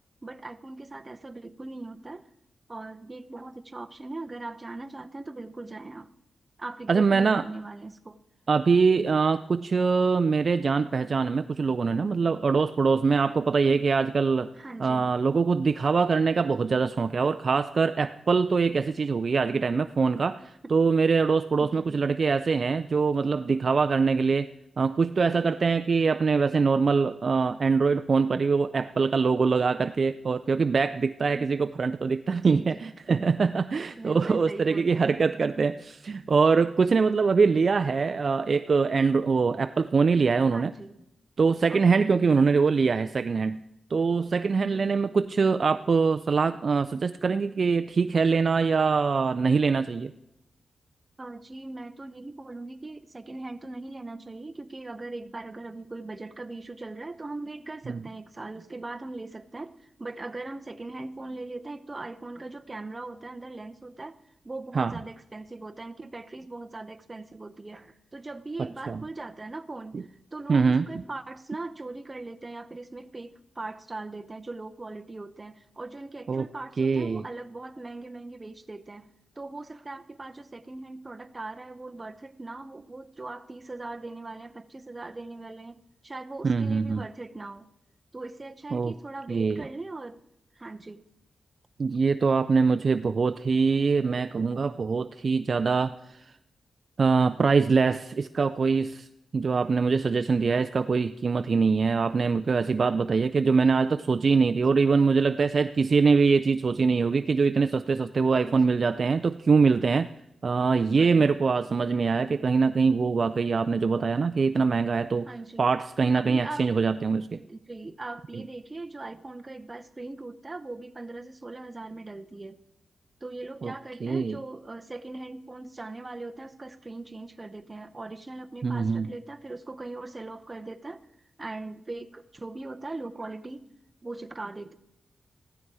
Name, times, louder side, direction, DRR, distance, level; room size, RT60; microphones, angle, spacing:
voice 1, 0.2-2.3 2.7-6.1 6.6-8.2 14.5-15.1 21.6-22.1 31.3-31.5 32.4-32.7 33.1-33.3 33.8-35.2 40.5-41.0 41.7-42.4 44.5-44.9 51.2-79.1 79.4-87.7 88.1-90.2 90.5-91.0 94.8-94.9 104.5-104.7 108.3-108.8 110.9-111.3 115.3-115.7 116.1-116.7 117.4-122.6 123.2-131.1 131.4-133.7 134.0-134.7, right 2 dB, 20° right, 8 dB, 0.7 m, -40 dB
voice 2, 6.9-7.4 8.5-14.5 14.8-24.5 24.8-40.7 41.4-43.6 43.9-50.1 57.9-58.0 64.7-64.9 68.6-69.0 69.9-70.0 70.5-70.9 76.3-76.5 76.8-77.2 86.4-87.0 88.7-88.9 89.3-89.6 91.8-96.3 97.0-99.1 99.3-110.1 110.4-115.3 115.6-117.4 118.3-118.4 123.6-123.7 124.0-124.4 128.6-129.1, right 5 dB, 45° right, 11 dB, 0.4 m, -23 dB
15.5 x 12.5 x 4.8 m, 0.83 s
wide cardioid pair, 160°, 0 cm